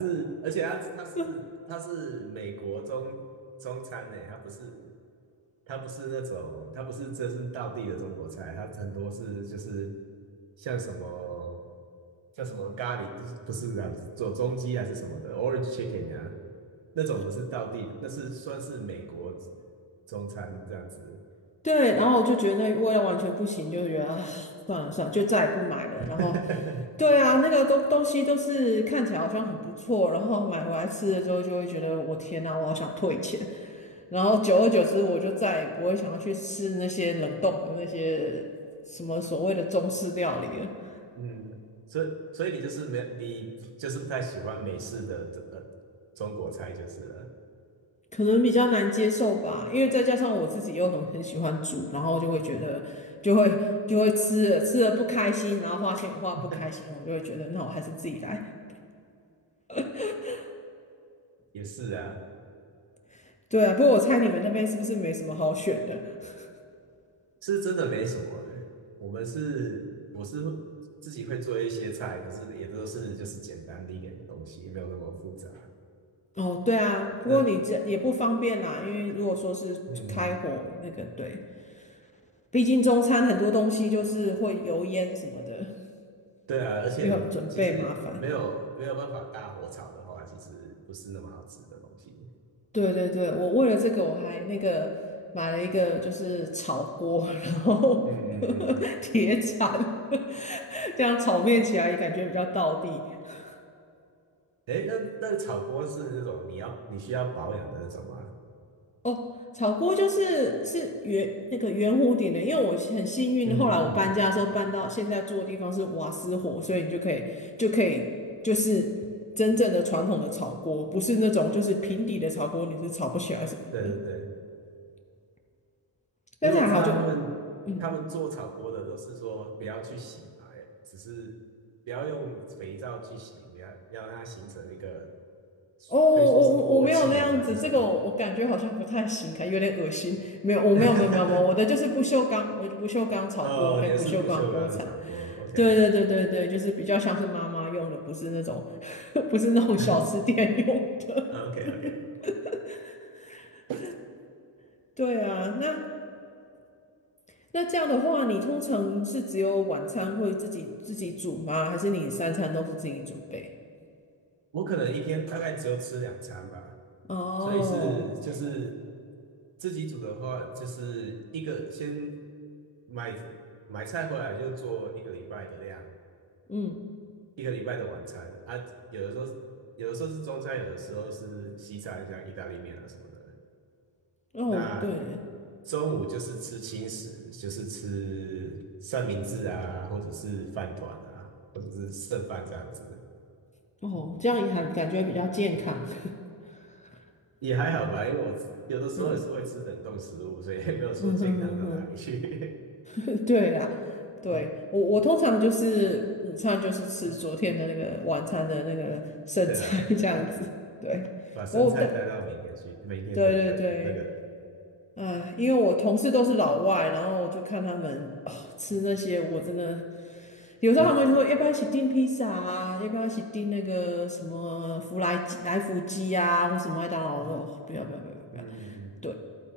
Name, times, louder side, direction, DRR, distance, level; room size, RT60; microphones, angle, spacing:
voice 1, 0.0-3.3 3.6-4.9 5.7-10.0 10.6-11.6 12.4-16.4 16.9-19.5 20.1-21.2 26.0-26.8 41.2-41.6 41.9-43.5 43.8-45.7 46.2-47.3 56.3-56.6 61.5-62.2 67.4-68.7 69.0-70.6 71.0-75.7 77.2-77.5 79.1-79.2 79.9-80.3 86.5-87.9 88.2-92.3 98.0-98.7 104.7-108.3 113.5-114.0 123.7-124.3 126.4-127.3 127.8-130.7 130.9-131.3 131.9-135.1 135.8-137.8 140.7-141.5 143.4-145.7 149.8-150.0 151.3-152.1 153.7-153.9 164.5-166.8 167.4-168.8 169.6-172.2 172.9-173.4 173.7-175.9 177.4-179.4 179.8-183.3 184.5-184.9 185.7-193.0 197.4-198.4 198.7-202.6 209.5-209.8 211.4-214.1 228.3-229.0, right 5 dB, 75° right, 7 dB, 0.8 m, -34 dB
voice 2, 21.6-26.3 27.0-33.7 34.1-38.4 38.9-40.7 48.1-58.4 59.7-60.5 63.5-66.5 76.4-79.8 80.1-81.4 82.5-85.7 87.0-88.0 92.7-94.9 95.3-98.0 98.4-103.5 109.0-109.2 109.6-118.0 118.4-118.9 119.4-123.9 126.4-127.0 127.7-127.8 135.9-144.7 145.1-145.3 145.6-151.3 151.8-151.9 152.2-153.0 153.2-153.5 153.8-153.9 155.0-155.8 157.5-163.5 167.1-168.0 176.5-176.8 184.3-185.2 193.8-196.1 199.0-199.2 201.0-201.8 202.9-203.7 204.2-209.0 209.3-210.5 210.8-211.1 211.5-211.9 213.2-214.0 215.0-219.8 220.6-228.7 229.0-229.1, left 1 dB, 15° left, 4 dB, 0.4 m, -26 dB
11.5 x 8.3 x 3.8 m, 2.5 s
wide cardioid pair, 160°, 46 cm